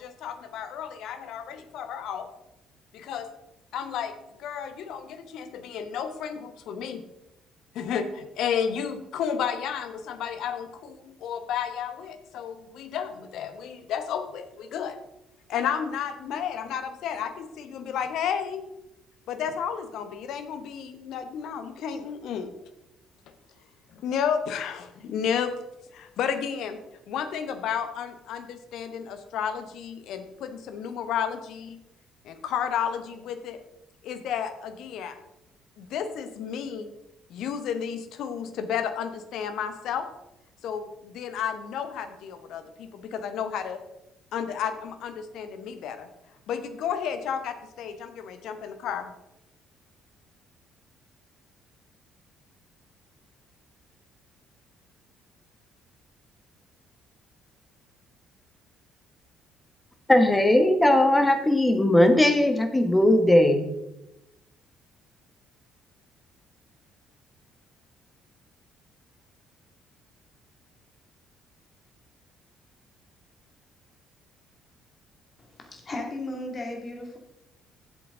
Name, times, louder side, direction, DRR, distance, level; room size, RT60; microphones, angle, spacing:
voice 1, 0.0-2.3 2.9-3.3 3.7-7.0 7.7-15.0 15.5-18.6 19.3-22.5 23.9-25.5 25.9-26.8 27.1-31.8 32.2-33.6 34.0-35.2 35.8-36.9 37.3-40.1 40.6-43.8 44.3-46.1 46.5-49.1, left 8 dB, 55° left, 9 dB, 0.9 m, -32 dB
voice 2, 60.1-63.7, left 1 dB, 15° left, 7 dB, 1.4 m, -19 dB
voice 3, 75.4-77.2, left 2 dB, 30° left, 2 dB, 2.3 m, -35 dB
11.5 x 7.7 x 3.7 m, 0.90 s
figure-of-eight pair, 45°, 0 cm